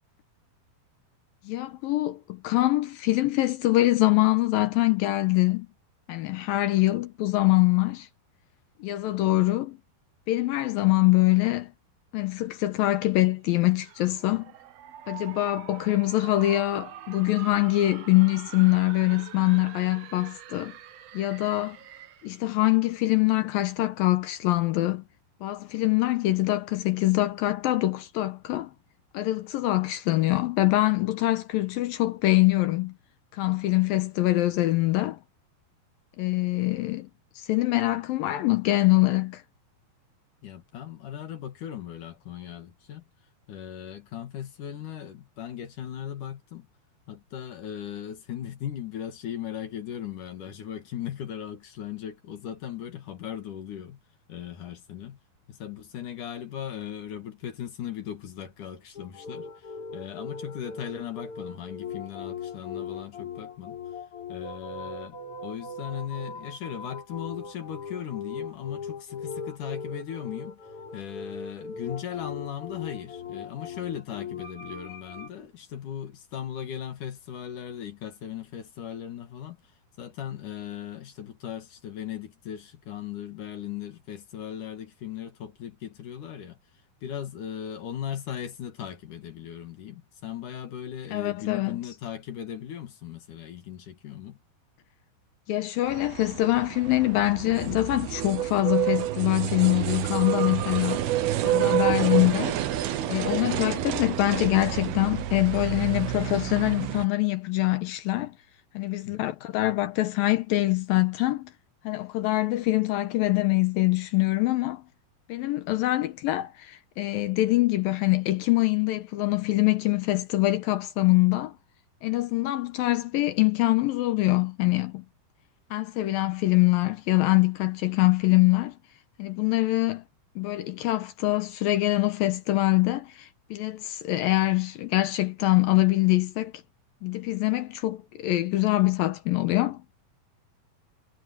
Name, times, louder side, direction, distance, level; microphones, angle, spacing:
voice 1, 1.5-5.7 6.1-8.1 8.8-9.8 10.3-11.7 12.1-14.5 15.1-20.8 21.1-21.8 22.2-25.0 25.4-28.7 29.1-32.9 33.3-35.2 36.2-37.1 37.4-39.4 91.1-91.8 95.5-101.0 101.4-102.6 103.1-108.4 108.7-111.5 111.8-114.8 115.3-121.5 122.0-125.0 125.7-128.8 129.2-130.0 130.4-136.5 137.0-139.8, left 18 dB, 75° left, 2.5 m, -24 dB
sound 1, 13.5-22.4, right 10 dB, 65° right, 1.6 m, -45 dB
voice 2, 40.4-43.0 43.5-46.7 47.1-54.0 54.3-55.2 55.5-63.8 64.3-70.6 70.9-79.7 80.0-86.6 87.0-94.4 109.0-109.3, left 10 dB, 60° left, 3.1 m, -38 dB
sound 2, 59.0-75.3, left 5 dB, 40° left, 4.1 m, -39 dB
sound 3, 95.9-107.1, right 13 dB, 85° right, 3.3 m, -28 dB
omnidirectional pair, 4.4 m